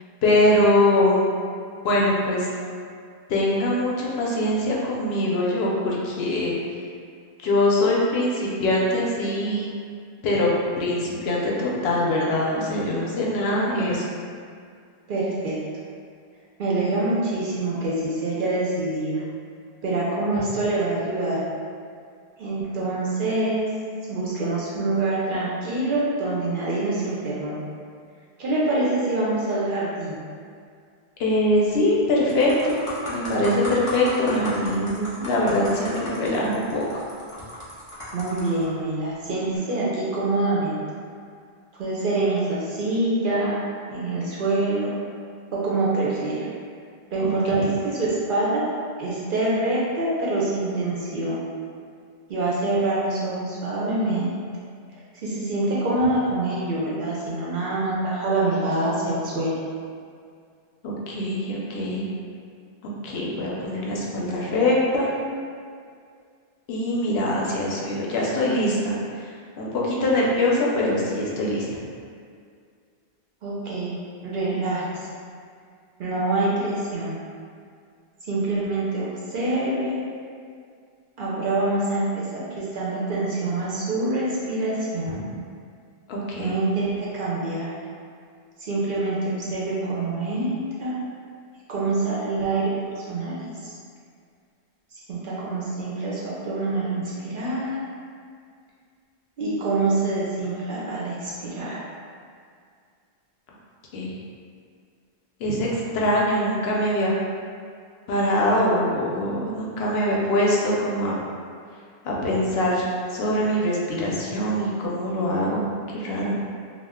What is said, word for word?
Pero bueno, pues tenga mucha paciencia conmigo yo, porque yo soy principiante, sí, pero principiante total, ¿verdad? O sea, yo no sé nada de eso. Me alegra muchísimo que sí se haya decidido. Verá cómo esto le va a ayudar. Entonces, busquemos un lugar tranquilo donde nadie nos interrumpa. ¿Qué le parece si vamos al jardín? Eh, sí, perfecto, me parece perfecto. El jardín, la verdad, siempre me relaja un poco. Muy bien, Mela. Siéntese aquí cómodamente. Puede ser en esa silla, en el suelo o como prefiera. Lo importante es Ok, que su espalda esté recta pero sin tensión y va a cerrar los ojos suavemente. Si se siente cómoda con ello, ¿verdad? Si no, nada más baja la mirada hacia el suelo. ok, ok, ok. Voy a poner la espalda recta y mirada hacia el suelo. Ya estoy lista. Un poquito nerviosa, pero sí estoy lista. Ok, relájese. No hay presión. Simplemente observe. Ahora vamos a empezar prestando atención a su respiración. Ok. No intente cambiarla. Simplemente observe cómo entra y cómo sale el aire por su nariz. Sienta cómo se infla su abdomen al inspirar y cómo se desinfla al expirar. Ok. Es extraño, nunca me había parado o nunca me había puesto como a, a pensar sobre mi respiración y cómo lo hago. Qué raro.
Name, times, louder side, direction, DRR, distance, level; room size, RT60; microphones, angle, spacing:
voice 1, 0.2-1.2 1.8-2.5 3.3-6.5 7.4-9.7 10.2-10.5 10.8-14.0 31.2-37.0 47.2-47.7 60.8-62.1 62.8-65.1 66.7-71.7 86.1-86.5 103.9-104.1 105.4-107.1 108.1-111.1 112.0-112.8 113.1-115.7 115.9-116.4, left 1 dB, 70° left, -4 dB, 0.8 m, -23 dB
voice 2, 15.1-15.6 16.6-19.2 19.8-21.4 22.4-23.7 24.1-27.6 28.4-30.2 38.1-40.8 41.7-45.0 45.5-46.5 47.1-48.6 49.0-51.5 52.3-54.4 54.9-59.5 73.4-75.0 76.0-77.2 78.3-80.0 81.2-85.3 86.4-87.7 88.6-90.9 91.7-93.7 95.1-97.8 99.4-101.8, right 2 dB, 60° right, -6 dB, 0.6 m, -25 dB
sound 1, 31.7-31.9 32.3-38.7 39.4-39.6, left 1 dB, 35° left, 0.7 m, -35 dB
2.4 x 2.2 x 3.4 m, 2.2 s
omnidirectional pair, 1.1 m